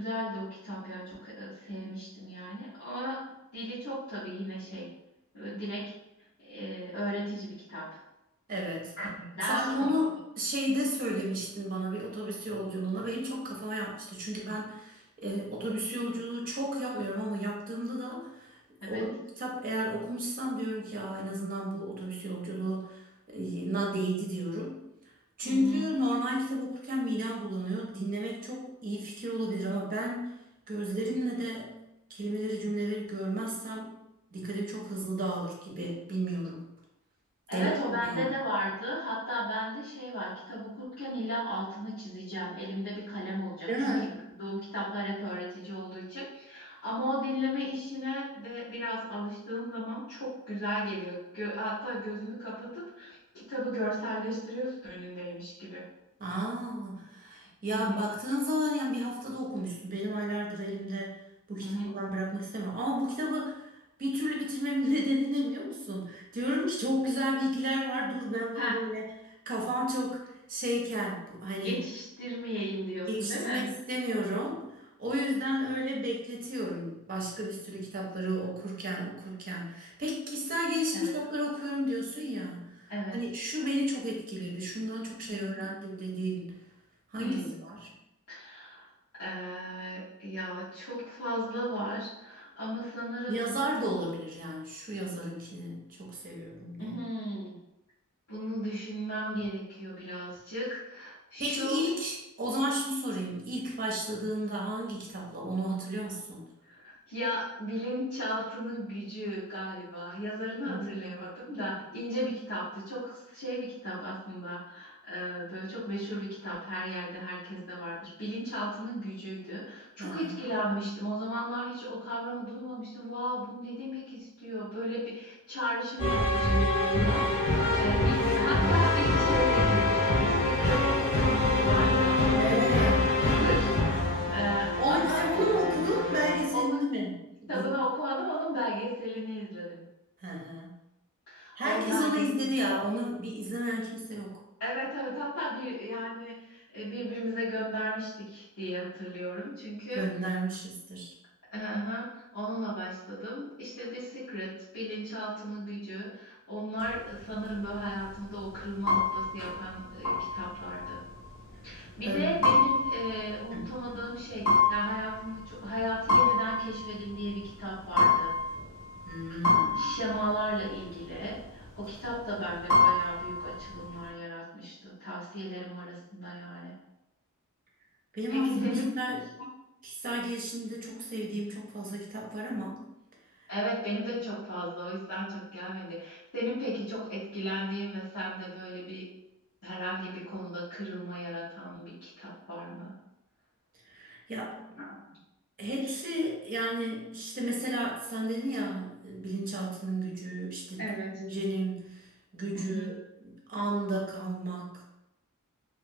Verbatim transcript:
Güzeldi o kitap ya, çok, eee, sevmiştim yani ama dili çok tabii yine şey, böyle direkt, eee, öğretici bir kitap. Evet. Ders Sen konusu. onu şeyde söylemiştin bana bir otobüs yolculuğunda. Benim çok kafama yatmıştı. Çünkü ben e, otobüs yolculuğu çok yapmıyorum ama yaptığımda da o Evet. kitap eğer okumuşsam diyorum ki ya en azından bu otobüs yolculuğuna değdi diyorum. Hı hı. Çünkü normal kitap okurken midem bulanıyor. Dinlemek çok iyi fikir olabilir ama ben gözlerimle de kelimeleri, cümleleri görmezsem dikkatim çok hızlı dağılır gibi, bilmiyorum. Evet, Deniyor o bende musun? de vardı. Hatta bende şey var, kitap okurken illa altını çizeceğim. Elimde bir kalem olacak. Değil Çünkü mi? okuduğum kitaplar hep öğretici olduğu için. Ama o dinleme işine de biraz alıştığın zaman çok güzel geliyor. Gö- hatta gözünü kapatıp kitabı görselleştiriyorsun önündeymiş gibi. Aa, Hı ya hı. baktığın zaman yani bir haftada okumuşsun. Benim aylardır elimde bu Hı kitabı hı. ben bırakmak istemiyorum. Ama bu kitabı bir türlü bitirmemin nedeni ne biliyor musun? Diyorum ki çok güzel bilgiler var. Dur ben bunu Heh, böyle kafam çok şeyken hani geçiştirmeyeyim diyorsun değil geçiştirmek mi? istemiyorum. O yüzden öyle bekletiyorum. Başka bir sürü kitapları okurken okurken. Peki kişisel gelişim Evet, kitapları okuyorum diyorsun ya. Hani evet. şu beni çok etkiledi. Şundan çok şey öğrendim dediğin hangisi Hmm. var? Ee, ya çok fazla var ama sanırım Yazar da olabilir yani. Şu yazarınkini çok seviyorum diye. hmm, bunu düşünmem gerekiyor birazcık. Peki Şu ilk, o zaman şunu sorayım. İlk başladığında hangi kitapla onu hatırlıyor musun? ya bilinçaltının gücü galiba, yazarını Hmm. hatırlayamadım da ince bir kitaptı. Çok şey bir kitap aslında. Ee, böyle çok meşhur bir kitap. Her yerde herkeste vardır. Bilinçaltının gücüydü. Çok Aha. etkilenmiştim. O zamanlar hiç o kavramı duymamıştım. Wow, bu ne demek istiyor? Böyle bir çağrışım yapmıştı bana. Ee, ilk, hatta ilk şeyle girmiştim. Stephen Covey'nin kitabı var ya. Evet. Bilir. Ee, On, ay, onu mu okudun belgeselini onun mi? kitabını okumadım, onun belgeselini izledim. Hı hı. O Herkes onu belge izledi ya. Onu bir izlemeyen kimse yok. evet evet, hatta bir yani e, birbirimize göndermiştik diye hatırlıyorum. Çünkü Göndermişizdir. hı hı, onunla başladım. İşte The Secret, Bilinçaltının Gücü. Onlar e, sanırım böyle hayatımda o kırılma noktası yapan e, kitaplardı. Bir de Evet. benim e, unutamadığım şey, yani hayatımda çok, Hayatı Yeniden Keşfedin diye bir kitap vardı. Hmm. Şemalarla ilgili. O kitap da bende bayağı büyük açılımlar yaratmıştı. Tavsiyelerim arasında yani. Benim Peki aslında senin? kişisel, kişisel gelişimde çok sevdiğim çok fazla kitap var ama Evet, benim de çok fazla, o yüzden çok gelmedi. Senin peki çok etkilendiğin ve sen de böyle bir herhangi bir konuda kırılma yaratan bir kitap var mı? ya hepsi yani işte mesela sen dedin ya bilinçaltının gücü, işte Evet. düşüncenin Hı gücü, hı. anda kalmak.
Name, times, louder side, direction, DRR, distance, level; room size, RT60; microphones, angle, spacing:
voice 1, 0.0-3.2 3.5-4.9 5.3-5.9 6.4-8.0 9.0-9.6 18.8-19.0 25.4-25.8 37.5-43.9 44.4-55.8 57.7-58.0 61.6-61.9 68.5-68.8 71.6-73.6 80.9-81.1 82.9-83.2 85.3-85.7 87.2-87.6 88.3-88.9 89.2-93.4 96.8-97.6 98.3-101.8 106.7-131.0 131.6-133.1 133.3-135.5 136.5-136.8 137.5-139.8 141.3-142.3 144.6-150.0 151.5-161.0 161.6-168.3 169.5-176.7 178.3-179.1 183.5-189.0 189.6-192.9 194.8-195.1 200.8-201.1 202.5-202.8, equal, 85° left, -12 dB, 1.0 m, -35 dB
voice 2, 8.5-8.9 9.5-18.6 18.9-24.8 25.4-30.4 30.7-31.8 32.1-34.1 34.3-36.7 37.5-38.2 43.7-44.2 56.2-61.2 61.5-63.7 64.0-71.8 73.1-86.6 87.1-87.9 93.3-97.0 101.4-106.5 110.7-111.2 120.0-120.3 132.4-133.1 134.8-137.7 140.2-140.8 141.6-144.3 149.9-151.1 162.0-162.3 163.5-163.7 169.0-169.8 178.1-179.2 179.8-182.8 193.9-194.6 195.6-203.0 203.2-204.8, equal, 40° right, -2 dB, 0.6 m, -33 dB
sound 1, 126.0-136.5, left 2 dB, 35° left, 0.8 m, -25 dB
sound 2, 156.8-174.1, left 3 dB, 65° left, 0.6 m, -29 dB
2.9 x 2.5 x 2.6 m, 0.89 s
head